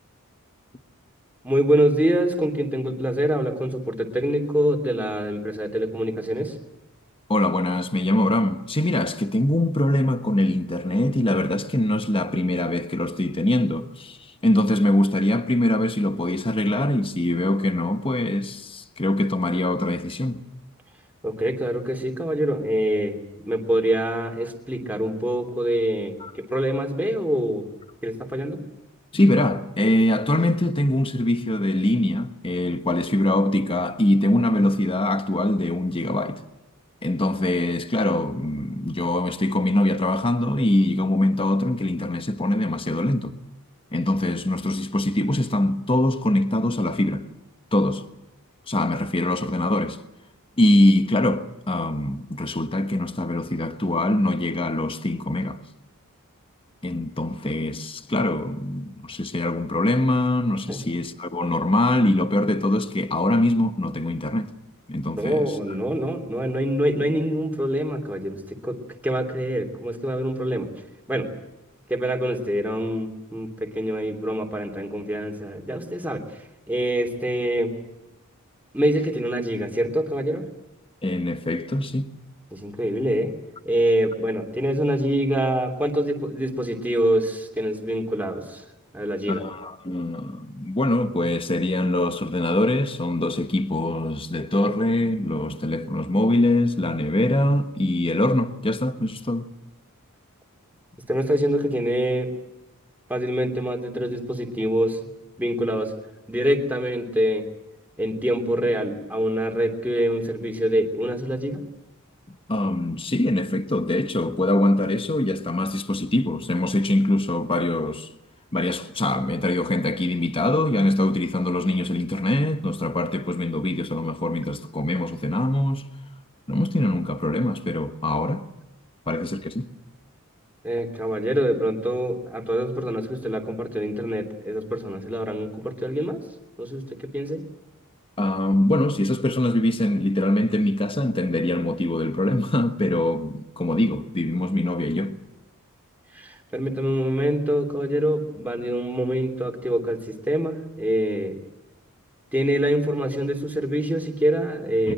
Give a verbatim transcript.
Muy buenos días, con quien tengo el placer, habla con soporte técnico de la empresa de telecomunicaciones. Hola, buenas, me llamo Abraham. Sí, mira, es que tengo un problema con el internet y la verdad es que no es la primera vez que lo estoy teniendo. Entonces me gustaría primero a ver si lo podéis arreglar y si veo que no, pues creo que tomaría otra decisión. Ok, claro que sí, caballero. Eh, ¿me podría explicar un poco de qué problemas ve o qué le está fallando? Sí, verá, eh, actualmente tengo un servicio de línea, el cual es fibra óptica y tengo una velocidad actual de un gigabyte. Entonces, claro, mm, yo estoy con mi novia trabajando y llega un momento a otro en que el internet se pone demasiado lento. Entonces, nuestros dispositivos están todos conectados a la fibra, todos. O sea, me refiero a los ordenadores. Y claro, am, resulta que nuestra velocidad actual no llega a los cinco megas. Entonces, claro, no sé si hay algún problema, no sé si es algo normal y lo peor de todo es que ahora mismo no tengo internet. No, Entonces, no, no, no, no hay, no hay, no hay ningún problema, caballero. ¿Usted co- qué va a creer? ¿Cómo es que va a haber un problema? Bueno, qué pena con usted, era un, un pequeño ahí broma para entrar en confianza. Ya usted sabe. Este, me dice que tiene una giga, ¿cierto, caballero? en efecto, sí. Es increíble, ¿eh? Eh, bueno, tienes una giga. ¿Cuántos dispo- dispositivos tienes vinculados a la giga? Ah, mm, bueno, pues serían los ordenadores, son dos equipos de torre, los teléfonos móviles, la nevera y el horno. Ya está, eso es todo. Usted me está diciendo que tiene fácilmente más de tres dispositivos vinculados directamente en tiempo real a una red que dé un servicio de una sola giga. Am, sí, en efecto. De hecho, puede aguantar eso y hasta más dispositivos. Hemos hecho incluso varios, varias, o sea, me he traído gente aquí de invitado y han estado utilizando los niños el internet. Nuestra parte, pues viendo vídeos a lo mejor mientras comemos o cenamos. No hemos tenido nunca problemas, pero ahora parece ser que sí. Eh, caballero, de pronto a todas las personas que usted le ha compartido en internet, ¿esas personas se la habrán compartido a alguien más? No sé usted qué piense. Ah, bueno, si esas personas viviesen literalmente en mi casa, entendería el motivo del problema, pero como digo, vivimos mi novia y yo. Permítame un momento, caballero. Vale un momento, activo acá el sistema. Eh, ¿tiene la información de su servicio siquiera? Eh,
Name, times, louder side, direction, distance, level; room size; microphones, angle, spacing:
voice 1, 1.4-6.6 21.2-23.2 23.4-27.7 28.0-28.6 60.7-60.8 65.2-68.8 69.0-70.7 71.1-71.3 71.9-76.2 76.7-77.7 78.7-80.4 82.5-83.3 83.6-88.6 88.9-89.4 101.1-102.3 103.1-105.0 105.4-105.9 106.3-107.5 108.0-111.6 130.6-136.2 136.6-137.4 146.1-151.4 152.3-154.9, equal, 10° right, 3.0 m, -25 dB
voice 2, 7.3-14.2 14.4-20.5 26.2-26.3 29.1-36.4 37.0-43.3 43.9-47.3 47.7-48.0 48.7-50.0 50.6-55.6 56.8-64.5 64.9-65.5 81.0-82.2 89.3-99.5 112.5-118.1 118.5-125.9 126.5-128.5 129.1-129.7 138.2-145.2 154.8-154.9, left 1 dB, 25° left, 1.3 m, -23 dB
22.0 x 22.0 x 7.7 m
head